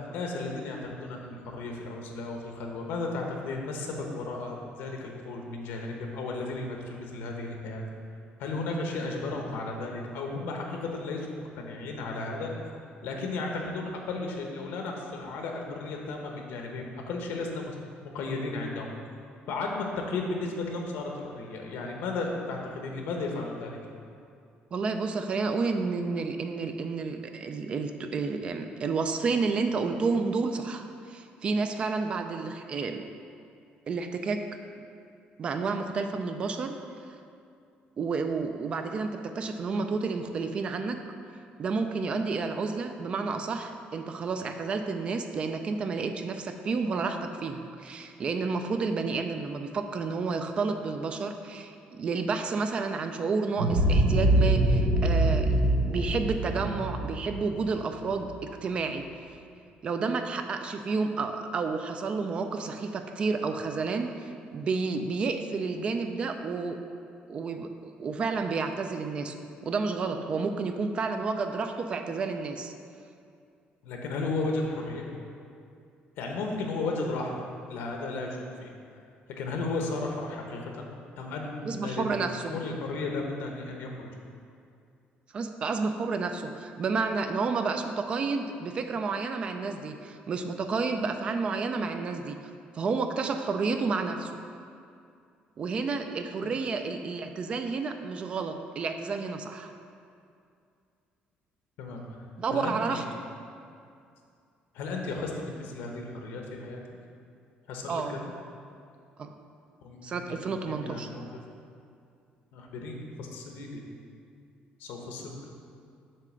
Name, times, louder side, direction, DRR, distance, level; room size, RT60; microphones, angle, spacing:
voice 1, 0.0-7.8 8.4-12.5 13.0-18.9 19.5-23.8 73.8-75.1 76.2-77.3 77.7-78.7 79.4-80.9 81.2-82.2 82.5-84.1 96.4-96.5 101.8-102.1 102.5-103.0 104.7-106.8 107.7-108.2 109.8-110.3 110.5-111.2 112.5-113.8 114.8-115.4, left 3 dB, 85° left, 1 dB, 1.0 m, -34 dB
voice 2, 24.7-33.0 33.9-34.4 35.4-36.8 38.0-41.0 41.6-58.3 58.6-59.0 59.8-66.9 67.3-67.7 68.0-69.3 69.6-72.7 81.6-82.6 85.3-92.3 92.7-94.4 95.6-99.7 102.4-103.0 107.9-108.2 109.2-109.3 110.0-111.1, right 4 dB, 30° right, 6 dB, 0.3 m, -30 dB
sound 1, 53.6-58.3, right 1 dB, 85° right, 1.1 m, -24 dB
7.6 x 3.3 x 6.2 m, 2.4 s
cardioid pair, 175°, 3 cm